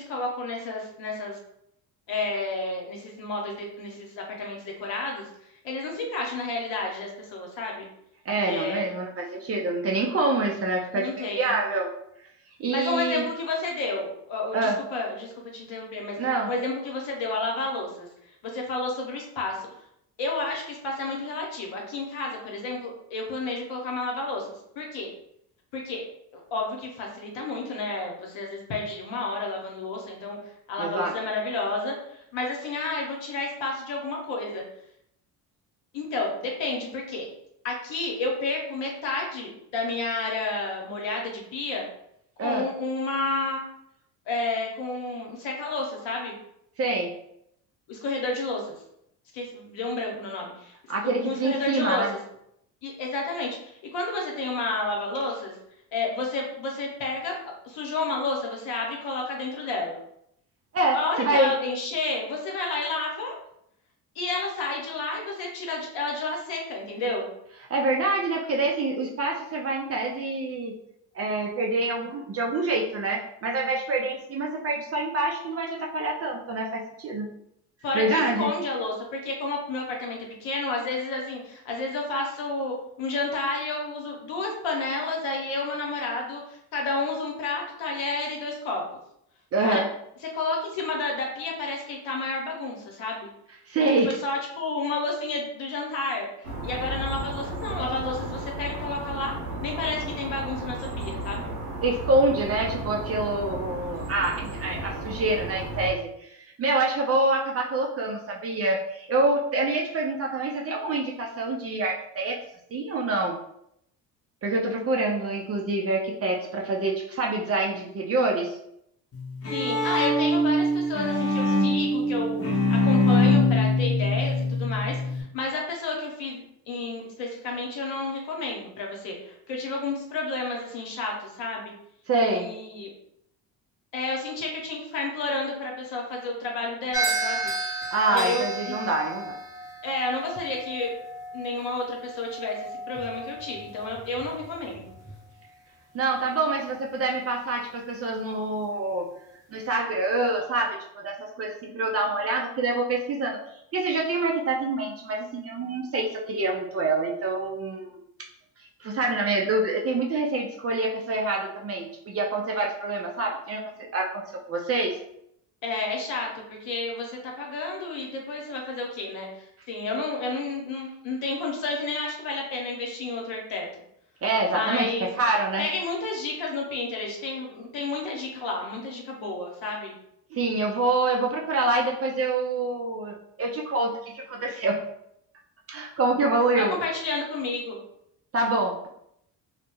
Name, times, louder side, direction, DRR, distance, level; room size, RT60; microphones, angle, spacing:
voice 1, 0.0-1.4 2.1-5.3 5.6-7.9 8.4-8.9 10.9-11.6 12.7-18.1 18.5-19.7 20.2-24.5 24.8-25.1 25.7-26.1 26.3-30.4 30.7-34.6 35.9-37.3 37.6-41.9 42.4-43.6 44.3-46.4 47.9-48.8 49.3-50.7 51.2-52.0 52.8-55.5 55.9-57.4 57.7-60.0 60.9-63.3 64.2-67.3 77.8-88.8 89.6-89.8 90.3-93.3 93.8-99.3 99.6-101.5 119.5-131.7 132.2-132.9 133.9-137.5 138.1-138.7 139.8-140.9 141.3-144.9 165.6-173.7 174.5-175.1 175.6-179.9 186.5-187.8, left 3 dB, 60° left, 0 dB, 0.9 m, -31 dB
voice 2, 8.3-11.9 12.6-13.2 14.5-14.8 16.2-16.5 30.8-31.1 42.4-42.7 46.8-47.1 50.9-52.1 60.7-61.5 67.7-70.7 71.1-77.3 77.9-78.5 89.5-89.9 93.7-94.1 101.8-106.3 106.6-112.4 112.7-113.4 114.4-118.5 132.1-132.5 137.9-139.3 145.9-149.1 149.5-153.4 153.7-158.0 158.8-165.0 174.2-175.6 180.3-184.8 185.7-186.8 188.3-188.9, right 2 dB, 30° right, 0 dB, 0.4 m, -26 dB
sound 1, 96.4-105.9, right 1 dB, 80° right, 0.8 m, -34 dB
Bowed string instrument, 119.1-125.2, left 1 dB, 30° left, 0.8 m, -23 dB
sound 2, 136.9-145.3, right 2 dB, 5° right, 0.8 m, -34 dB
2.2 x 2.1 x 2.9 m, 0.75 s
hypercardioid pair, 55°, 50 cm